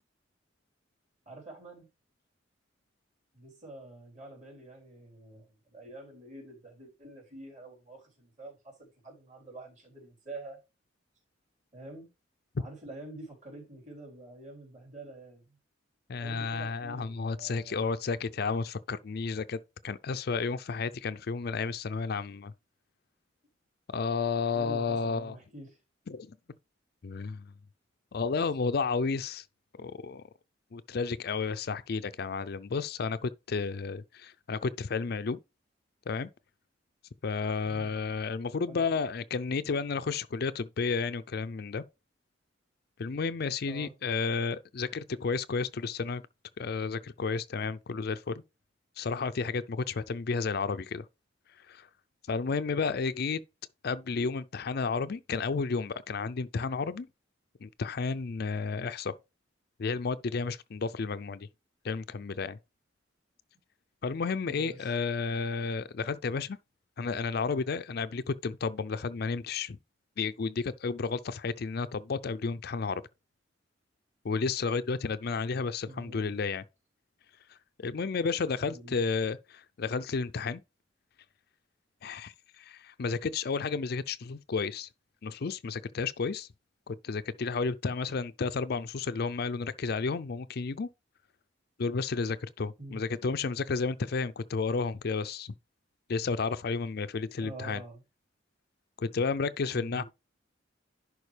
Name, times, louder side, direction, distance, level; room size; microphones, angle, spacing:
voice 1, 1.3-1.9 3.3-10.6 11.7-12.1 12.6-15.6 16.2-17.9 24.5-25.8 38.7-38.8 43.6-43.9 64.5-64.9 75.8-76.3 78.6-79.0 92.8-93.0 97.4-98.0 99.7-100.1, right 2 dB, 40° right, 4.0 m, -47 dB
voice 2, 16.1-19.6 19.8-22.5 23.9-25.4 26.1-26.4 27.0-27.5 28.1-29.4 29.7-30.2 30.7-35.4 36.1-36.3 37.2-41.8 43.0-46.2 46.6-48.4 49.0-51.1 51.7-51.9 52.3-53.4 53.8-57.1 57.6-59.2 59.8-61.5 61.8-62.6 64.0-66.6 67.0-69.8 70.2-73.0 74.2-76.6 77.8-80.6 82.0-84.9 85.2-86.5 86.9-90.9 91.8-95.5 96.1-97.8 99.0-100.0, left 4 dB, 55° left, 0.4 m, -32 dB
11.0 x 4.7 x 3.3 m
head